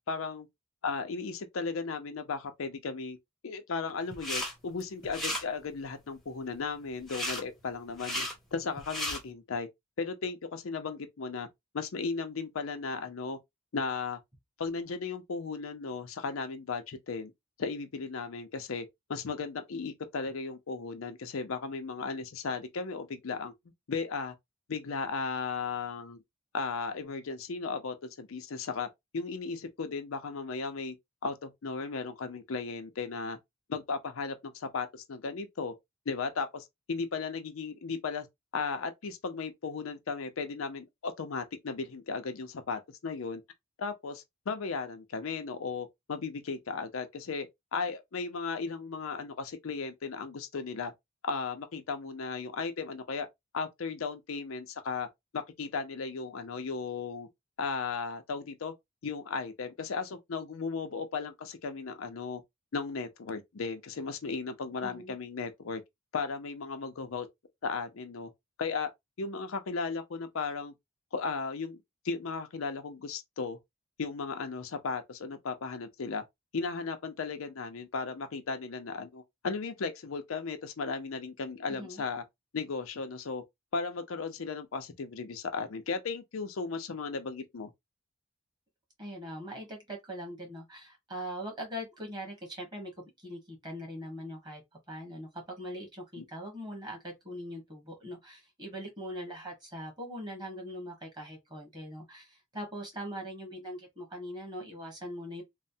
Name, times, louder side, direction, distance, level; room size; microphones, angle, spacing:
voice 1, 0.1-0.5 0.8-3.2 3.4-9.7 10.0-11.5 11.7-13.4 13.7-14.2 14.6-17.3 17.6-23.5 23.9-24.3 24.7-26.2 26.5-30.9 31.2-33.4 33.7-35.7 36.1-38.3 38.5-43.4 43.8-47.5 47.7-50.9 51.2-53.3 53.5-55.1 55.3-57.3 57.6-58.7 59.0-62.4 62.7-65.8 66.1-67.3 67.6-68.3 68.6-68.9 69.2-70.7 71.1-73.6 74.0-76.2 76.5-82.2 82.5-83.4 83.7-87.7 96.2-96.3, left 4 dB, 85° left, 0.5 m, -36 dB
sound 1, 4.1-4.5 4.8-5.4 7.1-7.4 7.9-8.3 8.8-9.2, left 1 dB, ahead, 0.7 m, -34 dB
voice 2, 64.8-65.1 81.7-82.0 89.0-94.6 94.9-105.4, equal, 20° right, 1.2 m, -41 dB
3.1 x 2.1 x 2.6 m
head